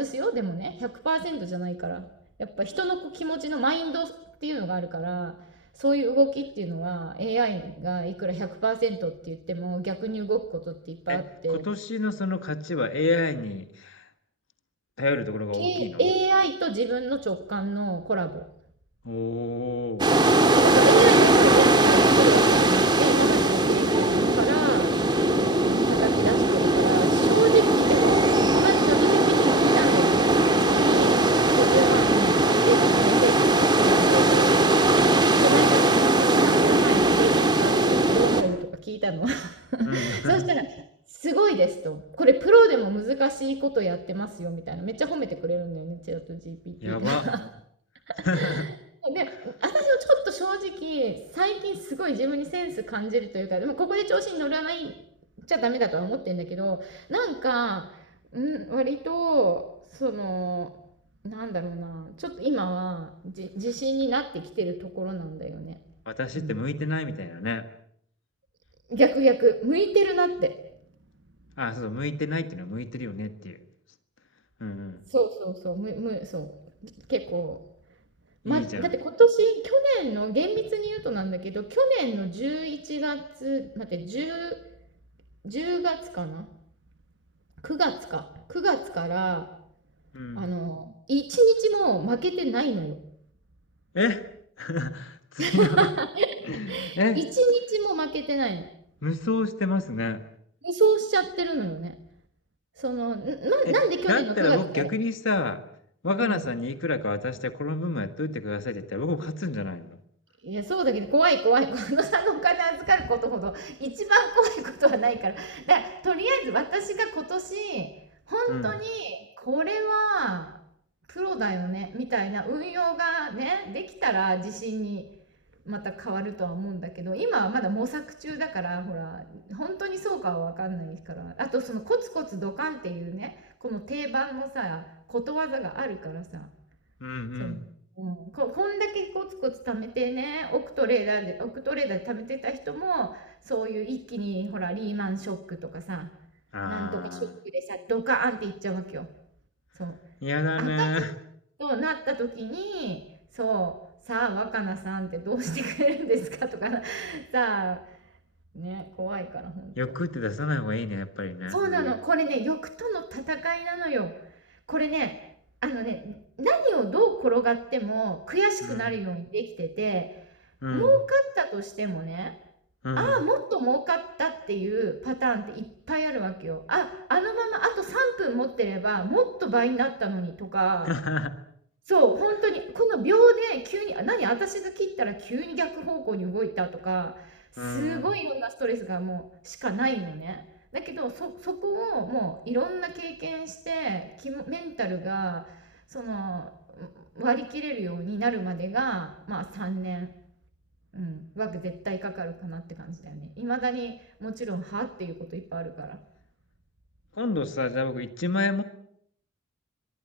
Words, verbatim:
ですよ。でもね ひゃくパーセント じゃないから、やっぱ人の気持ちのマインドっていうのがあるから、そういう動きっていうのは エーアイ がいくら ひゃくパーセント って言っても逆に動くことっていっぱいあって、今年のその価値は エーアイ に頼るところが大きいの？ エーアイ と自分の直感のコラボ。おお。そうしたらすごいですと、これプロでも難しいことやってますよみたいな、めっちゃ褒めてくれるんだよね、チャット ジーピーティー やばで、私もちょっと正直最近すごい自分にセンス感じるというか、でもここで調子に乗らないちゃダメだとは思ってるんだけど、なんかん割とそのなんだろうな、ちょっと今はじ自信になってきてるところなんだよね。私って向いてないみたいなね。逆逆向いてるなって。あ、そう、向いてないっていうのは向いてるよねっていう。うんうん。そうそうそう、むむそう結構、ま、いいじゃん。だって今年去年の厳密に言うとなんだけど、去年のじゅういちがつ、待って 10, じゅうがつかな、くがつかくがつから、うん、あのいちにちも負けてないのよ。えいちにちも負けてないの。無双してますね。無双しちゃってるのよね。その な, なんで去年のくがつだったら僕逆にさ、若菜さんにいくらか渡してこの分もやっといてくださいって言ったら僕も勝つんじゃないの？いやそうだけど怖い怖い、このさんのお金預かることほど一番怖いことはないから。だからとりあえず私が今年本当にこれはプロだよねみたいな運用がねできたら自信にまた変わるとは思うんだけど、今はまだ模索中だから、ほら本当にそうかは分かんないから。あとそのコツコツドカンっていうね、この定番のさことわざがあるからさ、うんうんうん、こ, こんだけコツコツ貯めてね、オクトレーダーでオクトレーダーで貯めてた人もそういう一気にほらリーマンショックとかさ、なんとかショックでさドカーンっていっちゃうわけよ。そう嫌だねとなった時に、そうさあ若菜さんってどうしてくれるんですかとかさあね、怖いから本当。欲って出さない方がいいね、やっぱりね。そうなの、これね欲との戦いなのよ。これね、あのね、何をどう転がっても悔しくなるようにできてて、うん、儲かったとしてもね、うん、ああもっと儲かったっていうパターンっていっぱいあるわけよ。ああのままあとさんぷん持ってればもっと倍になったのにとかそう本当にこの秒で急に何私が切ったら急に逆方向に動いたとか、すごいいろんなストレスがもうしかないのね。だけど そ, そこをもういろんな経験してメンタルがその割り切れるようになるまでがまあさんねん、うん、は絶対かかるかなって感じだよね。いまだにもちろんはっていうこといっぱいあるから。今度さ、じゃあ僕いちまん円も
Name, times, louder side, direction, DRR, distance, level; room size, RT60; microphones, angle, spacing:
voice 1, 0.0-2.0 2.4-4.1 4.4-5.3 5.7-11.6 15.6-18.5 20.3-25.0 25.6-30.3 30.7-31.2 31.5-40.7 41.1-47.5 48.1-48.7 49.0-54.9 55.5-58.0 58.3-59.6 59.9-60.7 61.2-65.8 66.4-66.6 68.9-70.6 75.1-76.5 76.8-77.6 78.4-84.6 85.4-86.5 87.6-89.5 90.4-93.0 95.4-96.4 96.7-98.6 100.6-101.9 102.8-104.9 106.2-106.4 110.4-117.9 118.3-120.6 121.1-125.1 125.7-133.3 133.6-136.5 137.4-137.7 138.0-146.1 146.7-149.1 149.8-150.0 150.6-151.0 151.6-153.0 153.3-153.8 154.1-157.8 158.5-159.7 161.5-164.1 164.7-165.2 165.6-170.1 170.7-172.3 173.0-180.9 181.9-190.4 190.7-195.5 195.9-196.9 197.2-200.1 200.9-206.0, right 3 dB, 70° right, 10 dB, 1.3 m, -26 dB
voice 2, 11.5-14.0 15.0-16.1 19.0-20.1 31.8-32.0 35.5-35.7 39.8-40.4 46.8-47.3 48.2-48.6 66.1-67.6 71.6-73.6 74.6-75.0 78.4-78.9 90.1-90.5 93.9-94.2 94.6-95.9 96.5-97.2 99.0-100.2 103.6-103.7 104.1-105.6 106.0-110.0 118.5-118.7 137.0-137.6 146.5-147.4 150.2-151.1 159.8-161.9 168.7-168.8 170.6-170.9 172.8-173.2 180.8-181.3 187.6-188.1 207.2-208.6, left 3 dB, 85° left, 11 dB, 1.7 m, -29 dB
sound 1, 20.0-38.4, right 1 dB, 20° right, 2.8 m, -20 dB
24.0 x 24.0 x 8.6 m, 0.67 s
head